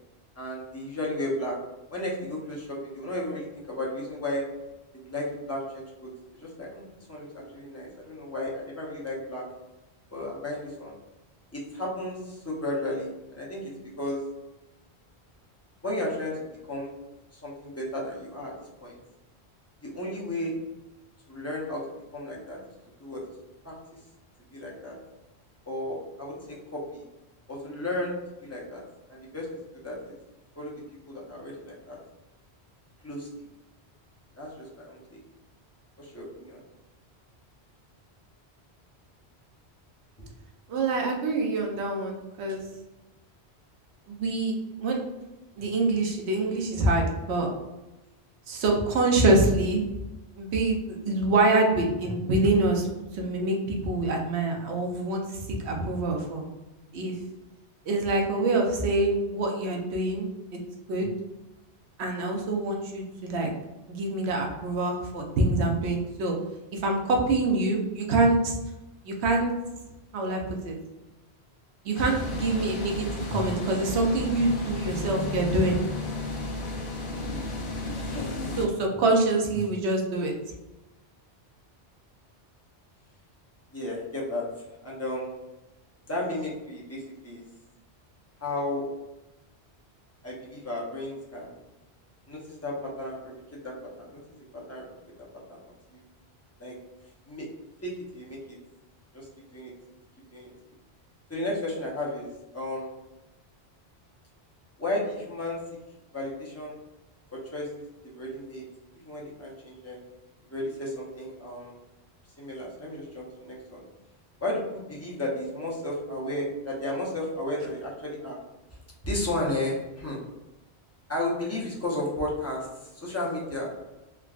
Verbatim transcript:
and they usually wear black. When next they go clothes shopping, they will not even really think about the reason why they would like the black trench coat. They're just like, "Hmm, this one looks actually nice. I don't know why. I never really liked black, but I'm buying this one." It happens so gradually, and I think it's because when you're trying to become something better than you are at this point, the only way to learn how to become like that is to do what is to practice to be like that. Or I would say copy, or to learn to be like that. And the best way to do that is to follow the people that are already like that closely. That's just my own take. What's your opinion? Well, I agree with you on that one because we when the English the English is hard, but subconsciously be is wired within, within us to mimic people we admire or we want to seek approval from. If it's like a way of saying what you're doing, it's good, and I also want you to like give me the approval for things I'm doing. So if I'm copying you, you can't you can't how will I put it? You can't give me a negative comment because it's something you do yourself you're doing. So subconsciously we just do it. Yeah, I get that. And um, that mimicry basically is how I believe our brains can notice that pattern, replicate that pattern, notice the pattern, replicate that pattern until you like make, fake it till you make it. Just keep doing it, keep doing it. So the next question I have is um why do humans seek validation for choices they've already made, even when they can't change them? You've already said something um similar. So let me just jump to the next one. Why do people believe that is more self-aware, that they are more self-aware than they actually are? This one, eh, hmm, I would believe it's because of podcasts, social media.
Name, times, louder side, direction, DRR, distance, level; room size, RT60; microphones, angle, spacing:
voice 1, 0.4-1.6 1.9-4.4 4.9-6.1 6.4-6.8 7.1-9.4 10.1-10.9 11.5-13.7 14.0-14.2 15.8-16.9 17.3-18.5 18.8-19.0 19.8-20.5 21.3-21.8 22.1-22.6 23.0-23.2 23.6-23.7 24.5-25.0 25.7-27.0 27.5-28.8 29.1-29.5 29.8-30.1 30.6-30.7 31.0-32.0 33.0-33.5 34.4-35.2 36.0-36.6 40.2-40.3 78.1-78.3 83.7-84.4 84.8-85.3 86.1-87.4 88.4-88.9 90.2-91.5 92.3-93.3 93.6-94.2 94.5-94.8 95.5-96.0 96.6-96.7 97.3-97.5 97.8-98.6 99.1-99.7 100.3-100.5 101.3-102.9 104.8-105.8 106.1-106.8 107.5-107.8 108.1-108.6 109.0-110.0 110.5-111.7 112.4-113.8 114.4-118.4 119.0-120.2 121.1-123.7, left 1 dB, 20° left, -4 dB, 0.5 m, -33 dB
voice 2, 40.7-42.6 44.1-44.5 44.8-45.0 45.6-47.5 48.5-49.9 50.4-52.9 53.1-56.5 56.9-57.1 57.9-60.6 60.9-61.1 62.0-63.5 63.9-66.3 66.7-68.6 69.0-69.5 70.1-70.7 71.8-75.8 78.1-78.2 78.6-80.3, right 2 dB, 85° right, 1 dB, 0.9 m, -25 dB
sound 1, 71.9-78.7, left 2 dB, 60° left, 0.7 m, -33 dB
3.4 x 2.2 x 2.3 m, 1.0 s
omnidirectional pair, 1.1 m